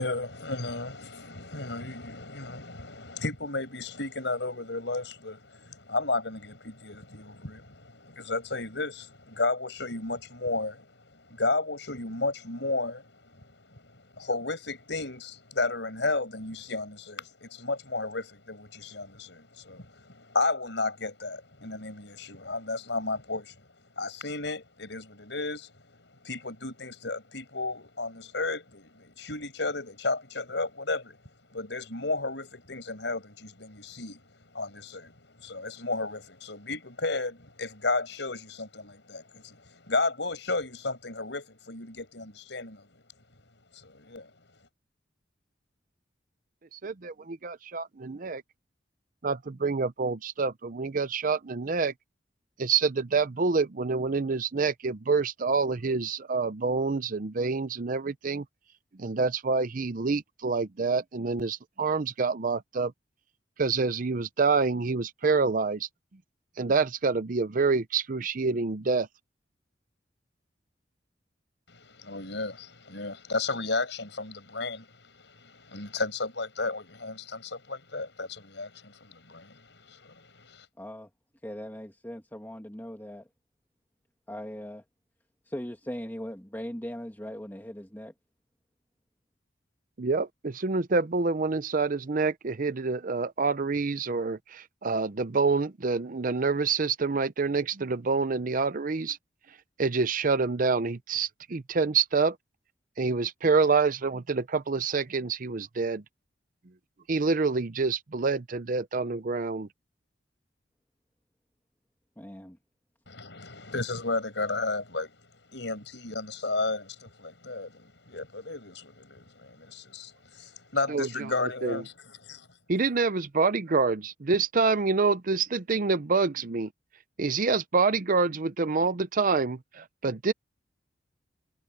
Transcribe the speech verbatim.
Yeah, and uh, you know, you, you know, people may be speaking that over their lives, but I'm not going to get P T S D over it, because I tell you this: God will show you much more. God will show you much more horrific things that are in hell than you see on this earth. It's much more horrific than what you see on this earth. So I will not get that in the name of Yeshua. I, that's not my portion. I've seen it. It is what it is. People do things to people on this earth. They, they shoot each other. They chop each other up, whatever. But there's more horrific things in hell than you, than you see on this earth. So it's more horrific. So be prepared if God shows you something like that, because God will show you something horrific for you to get the understanding of it. So yeah. They said that when he got shot in the neck, not to bring up old stuff, but when he got shot in the neck, it said that that bullet, when it went in his neck, it burst all of his uh, bones and veins and everything. And that's why he leaked like that. And then his arms got locked up because as he was dying, he was paralyzed. And that's got to be a very excruciating death. Oh yeah, yeah. That's a reaction from the brain. When you tense up like that, when your hands tense up like that, that's a reaction from the brain. So. Oh, okay, that makes sense. I wanted to know that. I uh, so you're saying he went brain damage right when it hit his neck? Yep. As soon as that bullet went inside his neck, it hit uh, arteries or uh, the bone, the the nervous system right there next to the bone and the arteries. It just shut him down. He he tensed up and he was paralyzed. And within a couple of seconds, he was dead. He literally just bled to death on the ground. Man, this is where they gotta have like E M T on the side and stuff like that. And, yeah, but it is what it is, man. It's just not so disregarding him. He didn't have his bodyguards this time. You know, this is the thing that bugs me is he has bodyguards with him all the time, but this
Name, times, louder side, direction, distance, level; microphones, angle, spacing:
voice 1, 0.0-23.7 24.0-31.2 31.5-34.2 34.5-43.0 43.7-44.3 71.7-80.7 113.1-115.1 115.5-122.5, left 3 dB, 75° left, 5.9 m, -33 dB
voice 2, 46.7-48.4 49.2-51.9 52.6-58.4 59.0-62.9 63.6-65.9 66.6-69.1 90.0-99.2 99.8-102.4 103.0-106.0 107.1-109.7 120.9-121.1 121.4-121.8 122.7-126.7 127.2-130.3, right 4 dB, 50° right, 0.6 m, -27 dB
voice 3, 80.8-81.1 81.4-83.3 84.3-84.8 85.5-88.1 112.2-112.6, equal, 10° left, 2.1 m, -39 dB
head